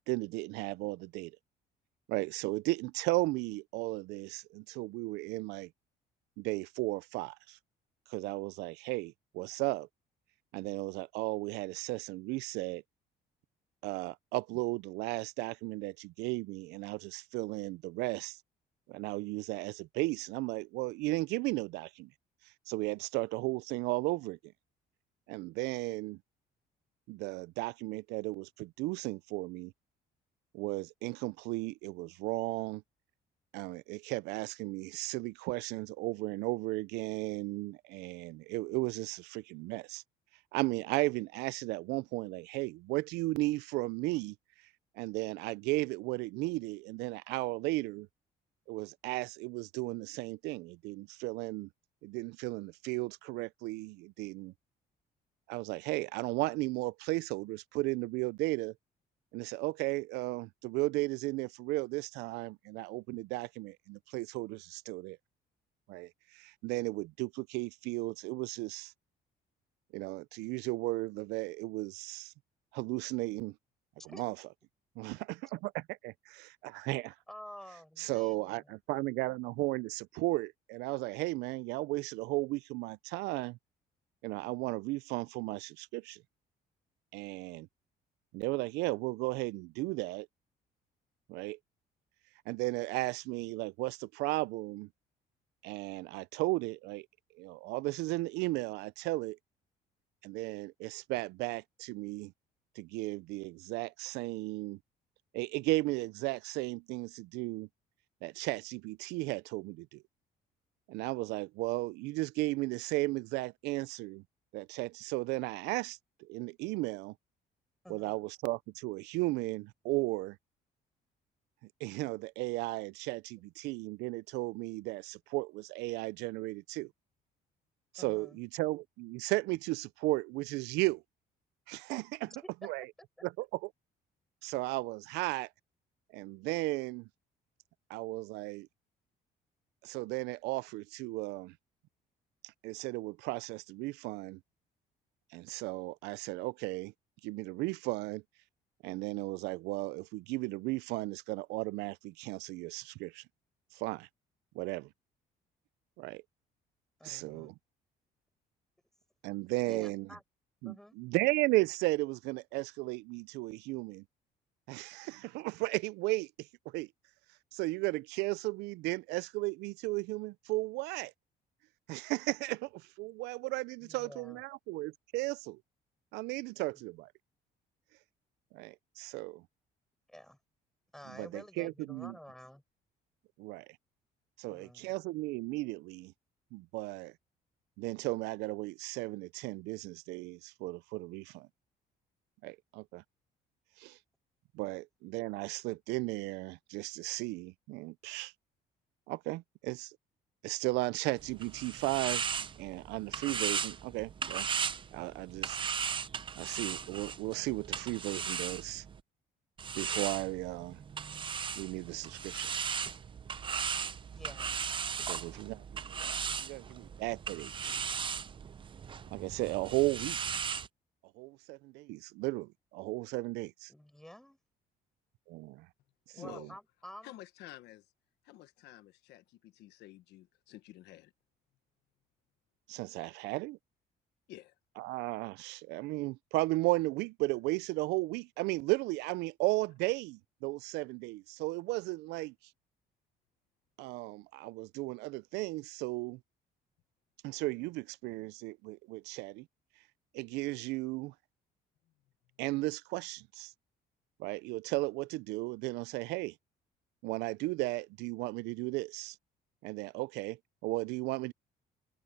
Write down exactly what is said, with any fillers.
then it didn't have all the data, right? So it didn't tell me all of this until we were in like day four or five, because I was like, hey, what's up? And then it was like, oh, we had to set and reset, uh, upload the last document that you gave me, and I'll just fill in the rest, and I'll use that as a base. And I'm like, well, you didn't give me no document. So we had to start the whole thing all over again. And then the document that it was producing for me was incomplete. It was wrong. Um, it kept asking me silly questions over and over again. And it, it was just a freaking mess. I mean, I even asked it at one point, like, hey, what do you need from me? And then I gave it what it needed. And then an hour later, it was asked, it was doing the same thing. It didn't fill in, it didn't fill in the fields correctly. It didn't, I was like, hey, I don't want any more placeholders. Put in the real data. And they said, okay, uh, the real data is in there for real this time. And I opened the document and the placeholders are still there. Right. And then it would duplicate fields. It was just, you know, to use your word, Levette, it was hallucinating like a motherfucker. Oh So I, I man. finally got on the horn to support. And I was like, hey, man, y'all wasted a whole week of my time. You know, I want a refund for my subscription. And they were like, yeah, we'll go ahead and do that. Right. And then it asked me, like, what's the problem? And I told it, like, you know, all this is in the email. I tell it. And then it spat back to me to give the exact same, it, it gave me the exact same things to do that ChatGPT had told me to do. And I was like, well, you just gave me the same exact answer that Chat. So then I asked in the email whether I Mhm. was talking to a human or, you know, the A I and ChatGPT. And then it told me that support was A I generated too. So Mhm. you tell, you sent me to support, which is you. Right. So, so I was hot. And then I was like, so then it offered to, um, it said it would process the refund. And so I said, okay, give me the refund. And then it was like, well, if we give you the refund, it's going to automatically cancel your subscription. Fine, whatever. Right. Mhm. So, and Yeah. then, Mhm. then it said it was going to escalate me to a human. wait, wait, wait. So you're going to cancel me, then escalate me to a human? For what? For what? What do I need to talk to him Yeah. now for? It's canceled. I don't need to talk to nobody. Right. So, Yeah. Uh, it but they really gave you canceled the me. runaround. Right. So it Mhm. canceled me immediately, but then told me I gotta wait seven to ten business days for the for the refund. Right. Okay. But then I slipped in there just to see. And, psh, okay, it's it's still on ChatGPT five and on the free version. Okay. Well, I, I just I see. We'll we'll see what the free version does before I uh, renew the subscription. Yeah. Because if you're gonna give me that, if you're gonna give me that headache, like I said, a whole week, a whole seven days, literally a whole seven days. Yeah. Yeah. Well, So I'm How I'm much time has how much time has ChatGPT saved you since you didn't have it? since I've had it, Yeah. uh, sh- I mean, probably more than a week, but it wasted a whole week. I mean, literally, I mean, all day those seven days. So it wasn't like um I was doing other things. So I'm sure you've experienced it with with Chatty. It gives you endless questions, right? You'll tell it what to do, and then it'll say, "Hey, when I do that, do you want me to do this?" And then, okay, well, do you want me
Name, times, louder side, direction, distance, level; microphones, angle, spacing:
voice 1, 0.1-1.4 2.1-5.7 6.4-7.6 8.1-9.9 10.5-12.8 13.8-18.4 18.9-22.1 22.7-24.4 25.3-26.2 27.1-29.7 30.5-32.8 33.5-40.0 40.5-44.4 45.0-48.1 48.7-51.7 52.0-54.5 55.5-58.7 59.3-65.2 65.9-68.9 69.9-72.3 72.7-73.5 74.1-74.4 75.0-77.2 78.0-83.6 84.2-86.2 87.1-87.7 88.3-90.3 91.3-91.6 92.5-94.9 95.6-97.1 97.4-99.4 100.2-102.3 102.8-104.8 105.3-107.7 108.2-110.0 110.9-114.2 114.5-117.1 117.9-120.4 121.8-126.9 127.9-131.0 131.7-132.3 132.6-132.9 133.2-133.7 134.4-135.5 136.1-137.1 137.9-138.7 139.8-141.5 142.4-144.4 145.3-146.9 147.2-148.2 148.8-153.2 153.7-154.1 154.6-154.9 156.0-156.2 157.0-157.5 159.2-160.1 160.6-164.0 164.7-166.9 167.5-171.1 171.9-175.6 176.1-177.1 178.5-179.4 181.1-182.2 183.4-183.7 184.4-186.1 186.5-187.1 187.8-191.5 192.4-193.0 193.8-194.0 194.5-198.3 199.1-200.0 200.4-204.5 204.9-205.6 206.4-208.8 209.7-210.8 211.6-212.5 215.1-216.1 216.4-217.8 219.1-220.4 221.2-223.7 225.3-225.7 226.2-226.5 232.7-233.6 234.8-242.3 243.8-246.2 247.2-249.5 250.1-251.1 252.4-253.5 254.2-256.3 257.0-259.2 259.6-261.3, right 22 dB, 90° right, 0.4 m, -35 dB
voice 2, 77.3-78.7 117.8-118.2 128.0-128.4 132.2-132.4 157.0-157.5 159.7-160.2 160.6-160.9 173.8-174.4 180.1-180.4 180.9-182.6 184.5-184.9 214.1-214.6 223.7-224.4 226.1-227.2, equal, 5° left, 5.8 m, -51 dB
sound 1, 201.2-209.0 209.6-220.7, right 7 dB, 30° right, 0.5 m, -37 dB
voice 3, 226.2-226.5 227.0-227.9 228.2-231.1 233.0-233.1 234.3-234.5, left 15 dB, 85° left, 1.3 m, -51 dB
cardioid pair, 110°, 17 cm